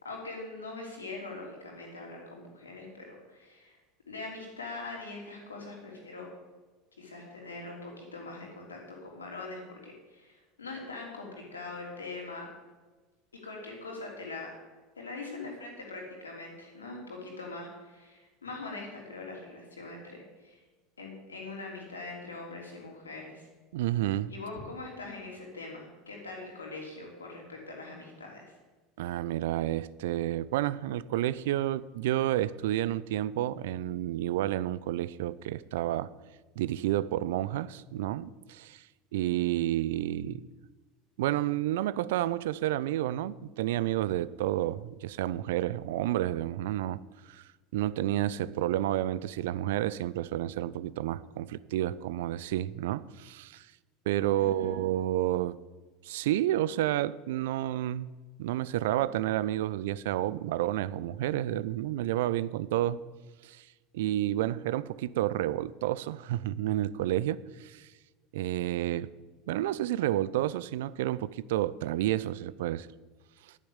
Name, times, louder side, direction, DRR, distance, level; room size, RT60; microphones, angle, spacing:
voice 1, 0.0-3.8 4.1-6.3 7.0-12.5 13.3-14.5 15.0-20.6 21.0-23.4 24.3-28.5 54.3-54.8, left 3 dB, 85° left, -1 dB, 3.5 m, -42 dB
voice 2, 23.7-24.3 29.0-36.1 36.6-38.8 39.1-40.4 41.2-47.0 47.3-47.4 47.7-53.7 54.1-55.6 56.0-58.1 58.4-63.0 63.4-63.6 63.9-67.9 68.3-69.1 69.5-72.9, right 13 dB, 65° right, 18 dB, 0.5 m, -30 dB
11.0 x 9.9 x 7.1 m, 1.3 s
figure-of-eight pair, 75°, 0 cm